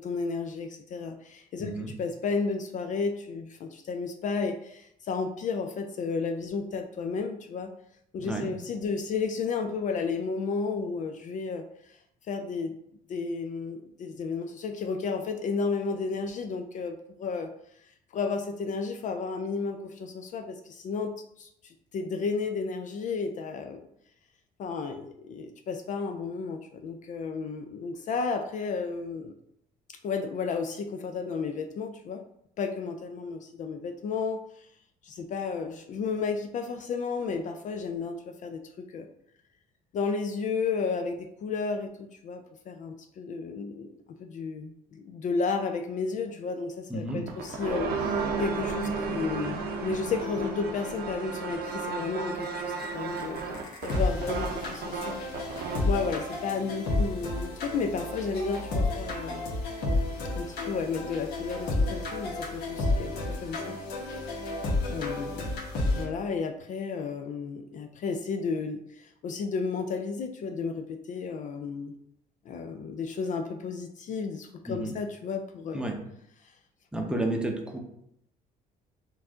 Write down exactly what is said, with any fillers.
ton énergie et cetera et sauf que tu Mmh. passes pas une bonne soirée, tu enfin, tu t'amuses pas et ça empire, en fait, heu, la vision que tu as de toi-même, tu vois? Donc j'essaie Ouais. aussi de sélectionner un peu, voilà, les moments où, heu, je vais, heu, faire des des, mmh, des événements sociaux qui requièrent, en fait, énormément d'énergie donc heu, pour, heu, pour avoir cette énergie, il faut avoir un minimum confiance en soi parce que sinon t tu tu tu es drainé d'énergie et tu as enfin et tu passes pas un bon moment, tu vois? Donc hem, donc ça après, hem, ouais, d voilà, aussi confortable dans mes vêtements, tu vois? Pas que mentalement, mais aussi dans mes vêtements. Je sais pas, heu, je je me maquille pas forcément, mais parfois j'aime bien, tu vois, faire des trucs, heu, dans les yeux, heu, avec des couleurs et tout, tu vois? Pour faire un petit peu de un peu du de l'art avec mes yeux, tu vois? Donc ça, ça Mmh peut être mh. aussi, heu, quelque chose qui, heu mais je sais que pour d'autres personnes, par exemple, se maquiller, c'est vraiment quelque chose qui permet de d'avoir vraiment confiance en soi. Moi, voilà, c'est pas non plus mon truc, mais parfois j'aime bien, tu vois, faire, heu, un petit peu, ouais, mettre de la couleur, des trucs comme ça, donc ça peut être aussi quelque chose comme ça. Hem, voilà et après, hem et après essayer de aussi de me mentaliser, tu vois? De me répéter, hem, heu, des choses un peu positives, des trucs comme Mmh ça, tu vois? Pour, mh. heu Ouais, un peu la méthode Q.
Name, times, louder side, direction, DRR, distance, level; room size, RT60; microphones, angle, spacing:
voice 1, 0.0-7.7 8.1-12.0 12.3-12.7 13.1-17.5 17.9-21.1 21.4-23.9 24.6-29.3 30.0-32.2 32.6-34.7 35.0-39.1 39.9-47.9 48.1-55.2 55.8-59.4 60.3-63.8 64.9-65.5 65.9-71.9 72.5-75.8 76.4-76.5, left 4 dB, 50° left, 5 dB, 0.4 m, -33 dB
voice 2, 1.6-1.9 8.2-8.5 46.9-47.2 74.7-74.9 75.7-76.0 76.9-77.8, right 1 dB, 5° right, 2 dB, 0.7 m, -31 dB
sound 1, 47.1-55.9, right 5 dB, 70° right, 0.7 m, -34 dB
sound 2, 47.4-51.0 51.7-51.8 52.4-52.5 52.8-52.9 53.2-66.0, left 2 dB, 70° left, 1.2 m, -32 dB
4.5 x 2.5 x 3.6 m, 0.74 s
cardioid pair, 110°, 17 cm